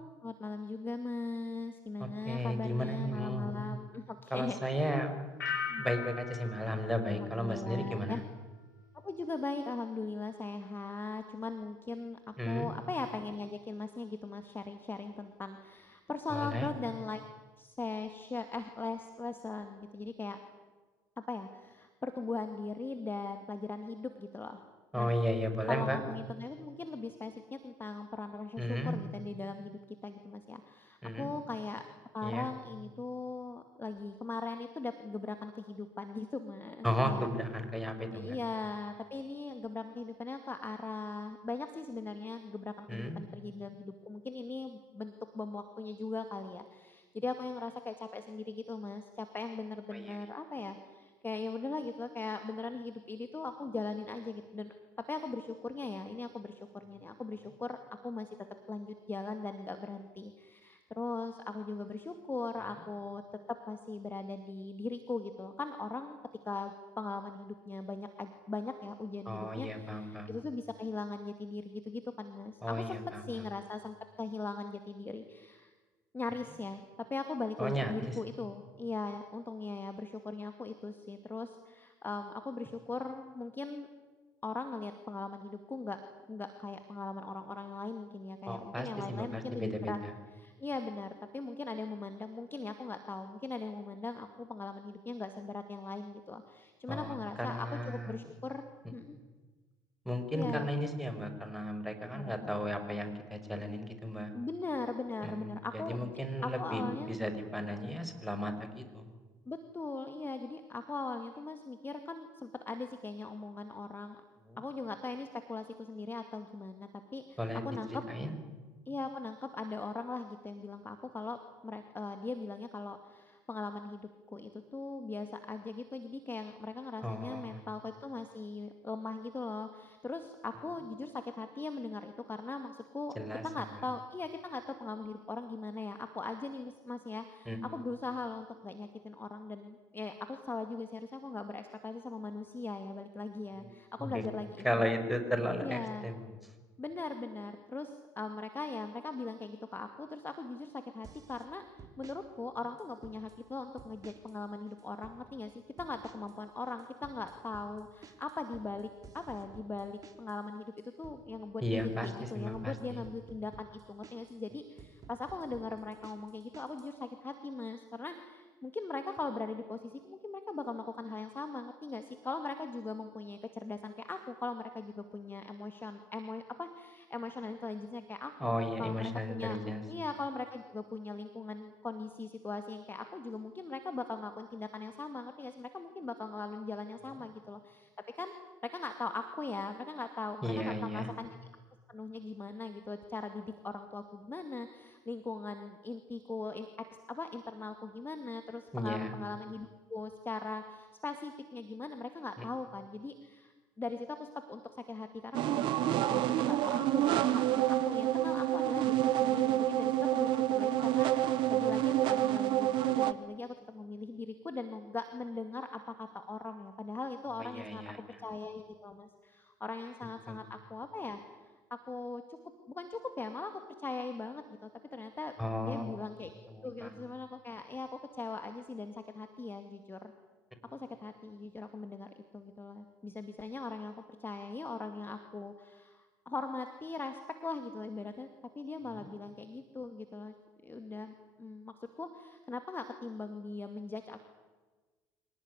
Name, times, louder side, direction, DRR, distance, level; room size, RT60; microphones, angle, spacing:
voice 1, 0.2-4.9 5.7-5.8 7.1-8.2 9.0-17.2 17.6-20.4 21.3-24.6 24.9-25.1 25.7-31.8 32.1-37.3 38.1-54.7 55.1-57.8 58.0-58.3 58.7-63.2 63.7-66.2 66.4-75.7 76.1-76.8 77.1-83.9 84.4-86.0 86.3-90.0 90.3-99.2 100.3-100.7 102.1-102.5 104.3-106.1 106.4-107.1 109.5-114.2 114.6-118.0 118.9-121.4 121.6-133.2 133.4-144.8 145.6-146.1 146.8-155.5 155.8-158.9 159.1-179.6 179.9-187.9 188.2-188.3 188.7-191.3 191.9-196.7 197.1-217.9 218.2-222.4 222.7-223.5 223.8-225.3 225.6-226.3 226.6-230.1 230.7-233.9 234.2-238.3 238.6-240.3 240.6-244.2, left 3 dB, 20° left, 7 dB, 2.2 m, -40 dB
voice 2, 2.0-3.5 4.3-5.1 5.8-8.2 12.4-12.7 16.3-16.7 24.9-26.0 28.6-29.0 31.0-31.3 32.2-32.5 36.8-38.4 42.9-43.2 49.9-50.2 69.3-70.4 72.6-73.2 77.6-78.2 88.5-90.1 96.9-98.2 100.1-104.3 105.2-105.5 105.7-109.1 114.5-114.6 117.4-117.6 118.1-118.3 127.0-127.6 133.2-133.7 137.5-137.6 143.6-143.7 144.0-144.2 144.6-146.3 161.6-163.0 178.4-179.8 190.4-191.1 198.7-199.1 211.5-211.7 217.4-218.2 220.3-220.4 225.4-226.0 226.5-227.0 238.9-239.1, equal, ahead, 7 dB, 5.7 m, -35 dB
sound 1, 5.4-8.2 8.6-9.0, left 6 dB, 85° left, 3.9 m, -41 dB
Breakbeat drum loop, 151.0-151.5 151.8-152.2 152.8-153.4 153.8-154.4 154.7-155.2 155.8-156.4 156.6-160.4 160.8-161.2 161.8-164.4 164.8-166.9, right 6 dB, 35° right, 3.4 m, -54 dB
sound 2, 205.3-213.1, right 14 dB, 55° right, 1.1 m, -28 dB
25.5 x 18.5 x 9.8 m, 1.3 s
hypercardioid pair, 65°, 10 cm